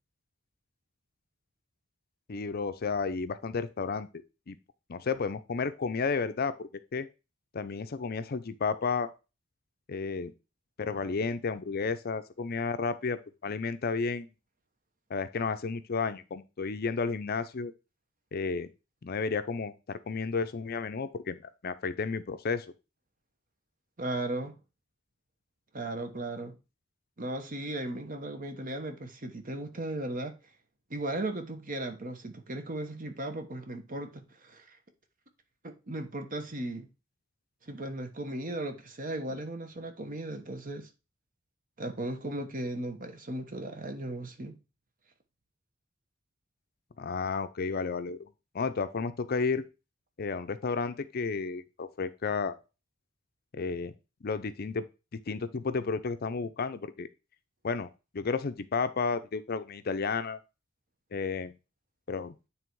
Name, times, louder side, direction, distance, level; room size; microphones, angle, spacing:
voice 1, 2.3-4.1 4.5-4.6 4.9-7.1 7.5-9.1 9.9-10.3 10.8-14.3 15.1-17.7 18.3-18.7 19.0-21.4 21.6-22.7 39.3-39.4 47.0-48.2 48.5-49.6 50.2-52.6 53.5-53.9 54.2-54.8 55.3-57.1 57.6-60.4 61.1-61.5 62.1-62.3, left 4 dB, 50° left, 0.5 m, -32 dB
voice 2, 24.0-24.6 25.7-26.5 27.2-30.4 30.9-34.8 35.6-36.9 37.6-40.9 41.8-44.6, right 1 dB, 45° right, 1.1 m, -36 dB
9.1 x 3.5 x 4.6 m
head